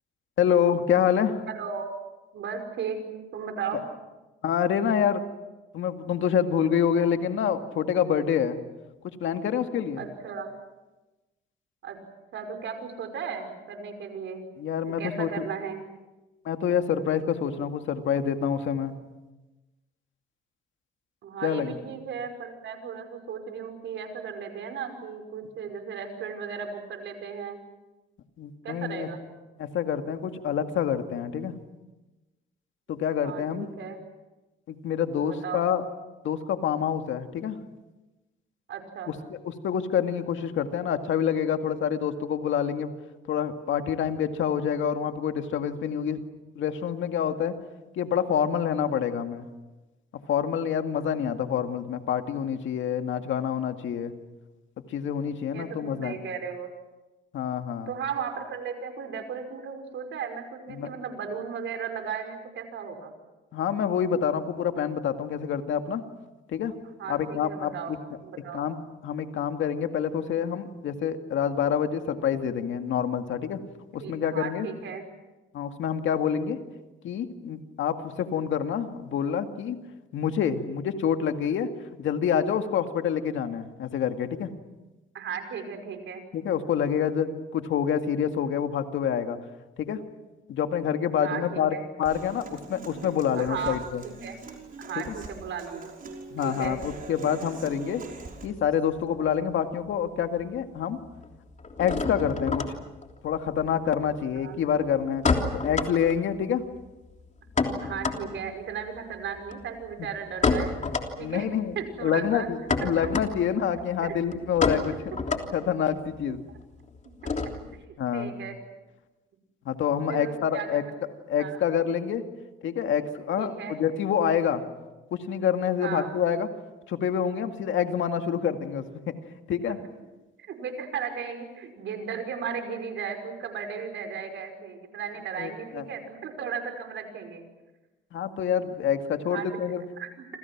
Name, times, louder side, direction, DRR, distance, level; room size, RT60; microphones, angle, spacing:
voice 1, 0.4-1.4 4.4-5.2 5.7-8.6 9.2-10.0 14.6-15.4 16.4-18.9 21.4-21.8 28.4-29.1 29.6-31.6 32.9-33.7 34.7-35.8 36.2-37.6 39.1-42.9 43.3-46.2 46.6-47.5 48.0-49.5 50.3-54.1 54.9-56.2 57.3-57.9 60.7-60.9 63.5-66.0 66.5-66.7 67.1-68.0 68.5-73.6 73.9-74.7 75.5-76.6 77.0-79.8 80.1-81.7 82.0-84.5 86.3-89.4 89.8-90.0 90.5-94.0 95.1-95.2 96.3-98.0 98.4-101.0 101.8-102.8 103.2-105.2 105.6-106.6 111.2-114.9 115.5-116.4 118.0-118.3 119.7-120.8 121.3-122.2 122.6-124.6 125.1-126.5 126.9-129.2 129.5-129.8 135.4-135.8 138.1-139.8, left 8 dB, 75° left, 6 dB, 2.2 m, -27 dB
voice 2, 1.5-1.9 2.3-3.0 3.3-3.9 10.0-10.5 11.8-12.0 12.3-14.4 15.0-15.8 21.2-27.6 28.6-29.2 33.2-34.0 35.1-35.6 38.7-39.1 55.5-56.7 57.9-63.1 66.8-68.0 68.2-68.7 73.8-75.0 85.1-86.2 91.2-91.8 93.3-93.8 94.2-94.4 94.8-95.9 96.4-96.8 104.4-104.5 107.8-110.7 111.2-111.5 111.8-112.5 113.0-113.1 114.0-114.4 116.2-116.4 117.2-117.3 118.1-118.5 120.1-120.9 121.4-121.6 123.4-123.8 125.8-126.1 129.7-129.8 130.5-137.4 139.3-139.5 140.0-140.3, right 6 dB, 70° right, 6 dB, 5.5 m, -36 dB
Human voice / Acoustic guitar, 92.0-98.5, right 3 dB, 45° right, 5.7 m, -43 dB
sound 1, 98.0-99.6 99.9-100.6 100.8-117.8, left 4 dB, 35° left, 3.3 m, -31 dB
28.0 x 27.5 x 6.1 m, 1.1 s
cardioid pair, 90°, 20 cm